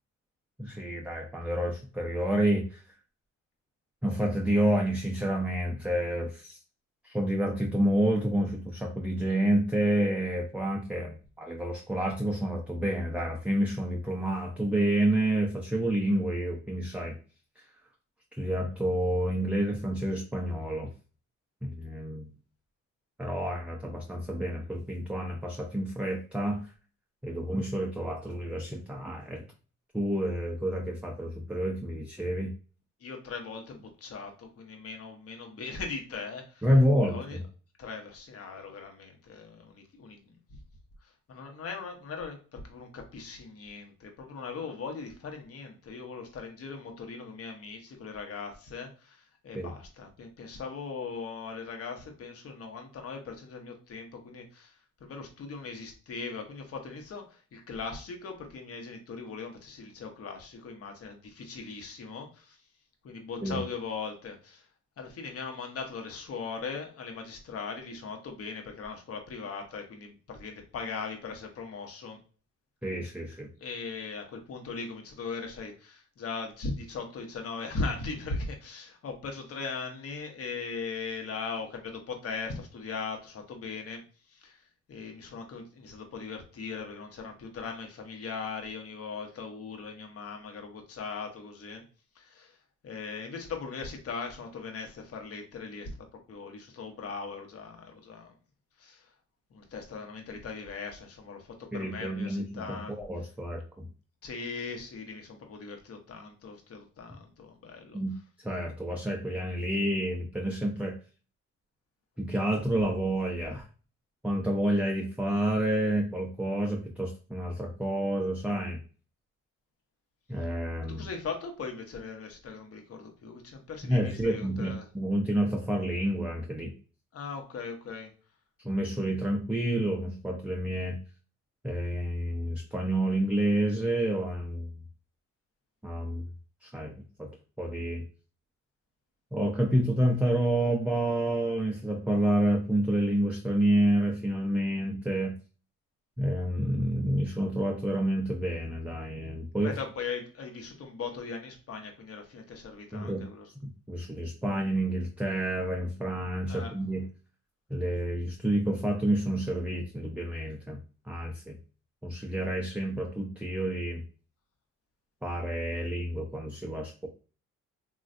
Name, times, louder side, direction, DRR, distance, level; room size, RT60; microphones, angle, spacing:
voice 1, 0.6-2.8 4.0-6.6 7.0-17.2 17.6-17.7 18.4-20.9 21.6-22.3 23.2-26.6 27.2-29.4 29.9-32.5 36.6-37.4 49.5-49.7 63.4-63.6 72.8-73.5 101.7-103.9 107.9-108.1 108.4-111.0 112.2-113.6 114.2-118.8 120.3-121.1 123.8-126.7 128.6-131.0 131.6-134.7 135.8-136.3 136.6-136.9 137.2-137.3 137.6-138.0 139.3-145.4 146.2-149.7 152.9-153.3 153.9-157.1 157.7-160.8 161.1-161.6 162.0-164.0 165.2-167.1, right 1 dB, 5° right, 0 dB, 0.4 m, -29 dB
voice 2, 33.0-36.7 37.1-37.4 37.8-40.4 41.0-62.6 63.0-64.7 65.0-72.2 73.6-84.0 84.3-84.6 84.9-91.8 92.1-92.6 92.8-98.3 98.8-99.1 99.5-103.0 104.2-108.0 120.4-120.5 120.9-124.9 127.1-128.1 149.6-153.5 156.5-156.7, left 4 dB, 50° left, 3 dB, 0.9 m, -39 dB
3.1 x 2.4 x 2.5 m, 0.37 s
cardioid pair, 90°, 30 cm